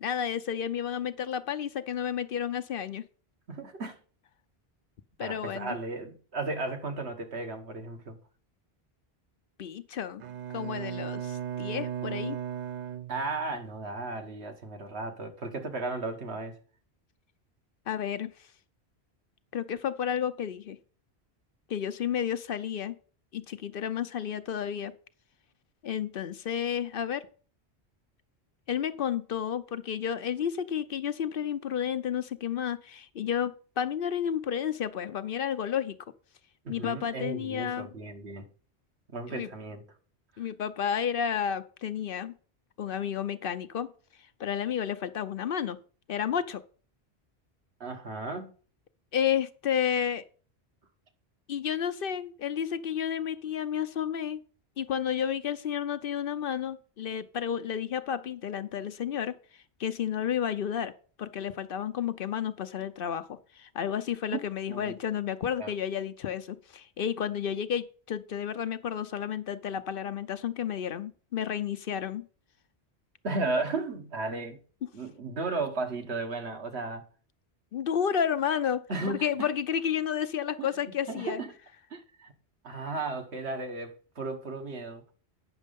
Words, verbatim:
Nada, ese día me iban a meter la paliza que no me metieron hace años. Ah, Pero pues bueno, dale. ¿Hace, hace cuánto no te pegan, por ejemplo? picho, como de los diez por ahí. Ah, no, dale, hace mero rato. ¿Por qué te pegaron la última vez? A ver, creo que fue por algo que dije, que yo soy medio salía y chiquita era más salía todavía. Entonces, a ver, él me contó, porque yo, él dice que, que yo siempre era imprudente, no sé qué más, y yo, para mí no era una imprudencia, pues, para mí era algo lógico. Mi Ujú, papá ey, eso, tenía, bien, bien. Buen mi, pensamiento. mi papá era, tenía un amigo mecánico, pero al amigo le faltaba una mano, era mocho. Ajá. Este, y yo no sé, él dice que yo de metida me asomé y cuando yo vi que el señor no tenía una mano, le, pregu- le dije a papi, delante del señor, que si no lo iba a ayudar, porque le faltaban como que manos para hacer el trabajo. Algo así fue lo que me dijo él. Yo no me acuerdo que yo haya dicho eso. Y cuando yo llegué, yo, yo de verdad me acuerdo solamente de la palaramentación que me dieron. Me reiniciaron. Dale, duro pasito de buena, o sea, Duro, hermano, porque, porque creí que yo no decía las cosas que hacía. ah, ok, dale, puro, puro miedo.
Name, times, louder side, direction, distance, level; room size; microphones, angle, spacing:
voice 1, 0.0-3.0 5.2-5.8 9.6-10.2 10.5-12.4 17.9-18.3 19.5-20.8 21.7-22.9 23.3-24.9 25.8-27.2 28.7-35.9 36.7-37.9 39.3-39.5 40.4-42.3 42.8-43.9 44.4-45.8 46.1-46.6 49.1-50.2 51.5-54.4 54.8-59.4 59.8-60.9 61.2-72.2 74.8-74.9 77.7-81.4, left 8 dB, 60° left, 0.8 m, -31 dB
voice 2, 3.5-4.0 5.2-8.2 13.1-16.6 36.7-38.5 39.1-39.8 47.8-48.5 64.3-64.4 64.7-65.0 65.6-65.7 73.2-74.6 74.9-77.1 78.9-79.5 80.6-80.7 81.1-81.5 81.9-82.3 82.6-85.0, right 3 dB, 75° right, 1.6 m, -35 dB
Bowed string instrument, 10.2-13.8, right 10 dB, 55° right, 0.5 m, -36 dB
9.0 x 6.4 x 5.2 m
omnidirectional pair, 1.1 m